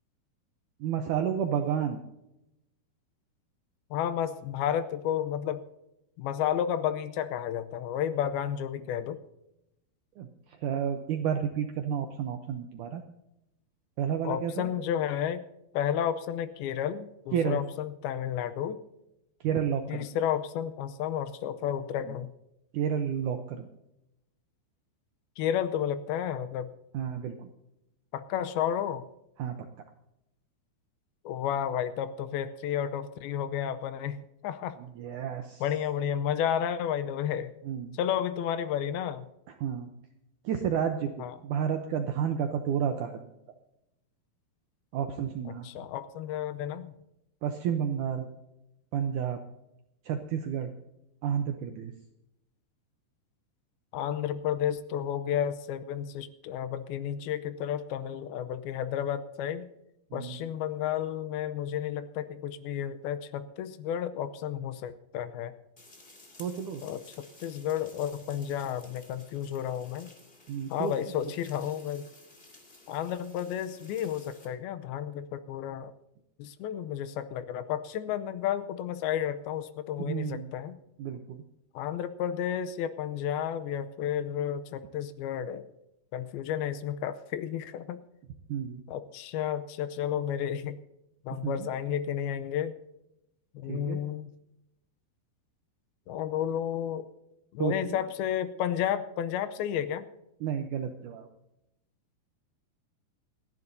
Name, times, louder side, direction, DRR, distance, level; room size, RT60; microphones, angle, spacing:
voice 1, 0.8-2.0 10.2-10.3 10.6-13.0 14.0-14.7 17.3-17.6 19.4-20.1 22.1-22.2 22.7-23.7 26.9-27.3 29.4-29.7 34.8-35.6 37.6-38.0 39.6-39.9 40.5-43.1 44.9-45.7 47.4-48.3 48.9-49.4 50.1-50.7 51.2-51.9 60.1-60.4 66.4-66.8 70.5-70.9 80.0-80.5 81.0-81.4 88.5-88.8 91.4-91.7 93.7-94.0 97.6-98.0 100.4-101.3, right 8 dB, 80° right, 6 dB, 1.8 m, -31 dB
voice 2, 3.9-5.6 6.2-9.2 14.2-15.4 15.7-18.8 19.9-22.3 25.4-26.7 28.1-29.0 31.3-34.8 35.6-37.5 37.9-39.3 41.2-41.3 45.6-46.9 53.9-59.7 60.1-65.5 66.8-70.1 70.7-72.0 72.9-75.9 76.4-80.8 81.8-85.6 86.1-88.0 88.9-90.8 91.3-92.7 93.6-94.3 96.1-97.1 97.5-100.1, left 9 dB, 80° left, 12 dB, 2.5 m, -32 dB
sound 1, 65.8-74.5, left 2 dB, 20° left, 1.7 m, -55 dB
27.5 x 10.5 x 2.7 m, 0.88 s
omnidirectional pair, 4.5 m